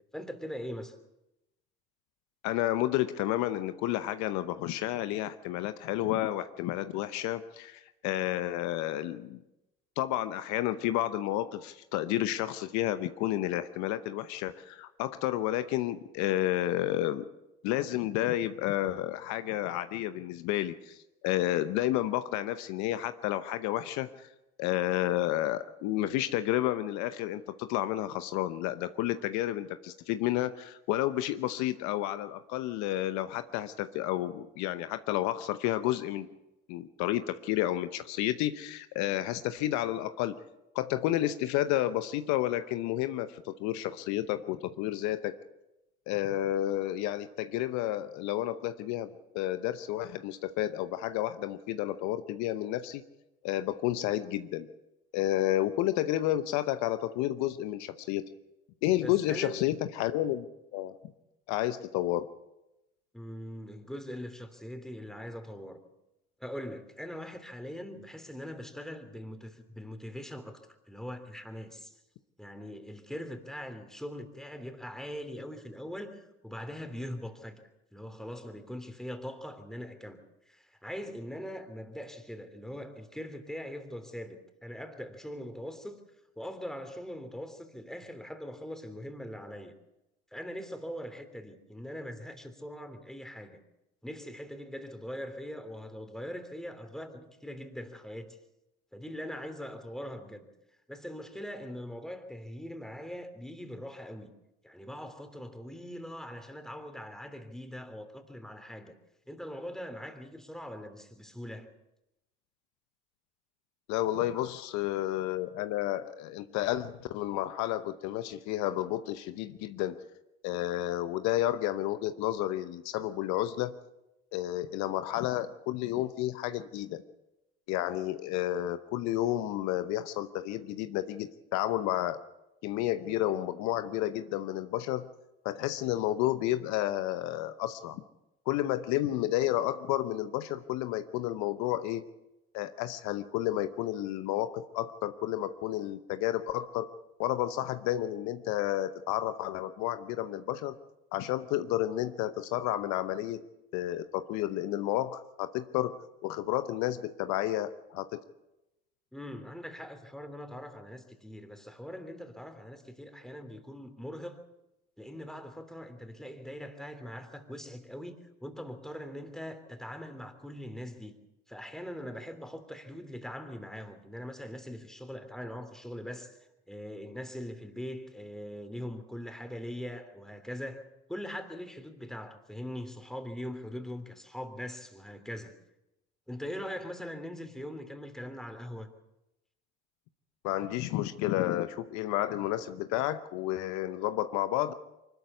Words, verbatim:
فانت بتبقى ايه مثلا؟ انا مدرك تماما ان كل حاجه انا بخشها ليها احتمالات حلوه واحتمالات وحشه. آه، طبعا احيانا في بعض المواقف تقدير الشخص فيها بيكون ان الاحتمالات الوحشه اكتر، ولكن آه، لازم ده يبقى حاجه عاديه بالنسبه لي. آه، دايما بقنع نفسي ان هي حتى لو حاجه وحشه، آه، مفيش تجربه من الاخر انت بتطلع منها خسران، لا ده كل التجارب انت بتستفيد منها ولو بشيء بسيط، او على الاقل آه، لو حتى هستفيد، او يعني حتى لو هخسر فيها جزء من من طريقه تفكيري او من شخصيتي، آه، هستفيد على الأقل. قد تكون الاستفادة بسيطة ولكن مهمة في تطوير شخصيتك وتطوير ذاتك. آه، يعني التجربة لو أنا طلعت بيها بدرس واحد مستفاد أو بحاجة واحدة مفيدة أنا طورت بيها من نفسي، آه، بكون سعيد جدا. آه، وكل تجربة بتساعدك على تطوير جزء من شخصيتك. إيه بس الجزء في هل شخصيتك حاليا اللي أنت عايز تطوره؟ مم، الجزء اللي في شخصيتي اللي عايز اطوره، هقول لك انا واحد حاليا بحس ان انا بشتغل بالموتيف... بالموتيفيشن اكتر، اللي هو الحماس. يعني الكيرف بتاع الشغل بتاعي بيبقى عالي قوي في الاول، وبعدها بيهبط فجأة، اللي هو خلاص ما بيكونش فيا طاقة ان انا اكمل. عايز ان انا ما ابداش كده، اللي هو الكيرف بتاعي يفضل ثابت، انا ابدا بشغل متوسط وافضل على الشغل المتوسط للاخر لحد ما اخلص المهمة اللي عليا. فانا نفسي اطور الحته دي، ان انا ما ازهقش بسرعه من اي حاجه. نفسي الحته دي بجد تتغير فيا، ولو اتغيرت فيا هتغير حاجات كتيره جدا في حياتي. فدي اللي انا عايز اطورها بجد. بس المشكله ان الموضوع التغيير معايا بيجي بالراحه قوي، يعني بقعد فتره طويله علشان اتعود على عاده جديده او اتاقلم على حاجه. انت الموضوع ده معاك بيجي بسرعه ولا بس بسهوله؟ لا والله بص، آه، انا انتقلت من مرحله كنت ماشي فيها ببطء شديد جدا، آه، وده يرجع من وجهه نظري لسبب العزله، آه، الى مرحله كل يوم فيه حاجه جديده. يعني آه، كل يوم بيحصل تغيير جديد نتيجه التعامل مع كميه كبيره ومجموعه كبيره جدا من البشر، فتحس ان الموضوع بيبقى اسرع. كل ما تلم دايره اكبر من البشر كل ما يكون الموضوع ايه، اسهل، كل ما يكون المواقف اكتر، كل ما تكون التجارب اكتر. وانا بنصحك دايما ان انت تتعرف على مجموعه كبيره من البشر عشان تقدر ان انت تسرع من عمليه آه، التطوير، لان المواقف هتكتر وخبرات الناس بالتبعيه هتكتر. امم عندك حق في حوار ان انا اتعرف على ناس كتير، بس حوار ان انت تتعرف على ناس كتير احيانا بيكون مرهق. لان بعد فتره انت بتلاقي الدايره بتاعت معارفك وسعت قوي، وانت مضطر ان انت تتعامل مع كل الناس دي. فاحيانا انا بحب احط حدود لتعاملي معاهم، ان انا مثلا الناس اللي في الشغل اتعامل معاهم في الشغل بس، آه الناس اللي في البيت آه ليهم كل حاجه ليا، وهكذا. كل حد ليه الحدود بتاعته، فهمني؟ صحابي ليهم حدودهم كصحاب بس، وهكذا. انت ايه رايك مثلا ننزل في يوم نكمل كلامنا على القهوه؟ ما عنديش مشكله، شوف ايه الميعاد المناسب بتاعك ونظبط مع بعض.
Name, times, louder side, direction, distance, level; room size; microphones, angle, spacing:
voice 1, 0.1-1.0 59.0-59.8 63.1-65.8 66.4-72.0 72.4-77.6 77.9-86.0 86.4-89.7 90.3-93.6 94.0-98.4 98.9-100.5 100.9-104.3 104.6-109.0 109.3-111.7 114.3-114.5 159.1-164.4 165.0-171.2 171.5-185.5 186.3-188.9, equal, ahead, 3.3 m, -42 dB
voice 2, 2.4-9.4 10.0-17.2 17.6-21.0 21.2-24.3 24.6-36.3 36.7-40.4 40.7-45.4 46.1-53.0 53.4-54.7 55.1-58.2 58.8-60.5 60.7-60.9 61.5-62.3 113.9-120.0 120.4-123.7 124.3-127.0 127.7-132.2 132.6-135.1 135.4-138.0 138.5-142.0 142.5-146.9 147.2-150.8 151.1-153.4 153.7-158.2 190.4-194.7, left 14 dB, 70° left, 0.9 m, -31 dB
24.0 x 13.0 x 8.3 m
hypercardioid pair, 55°, 30 cm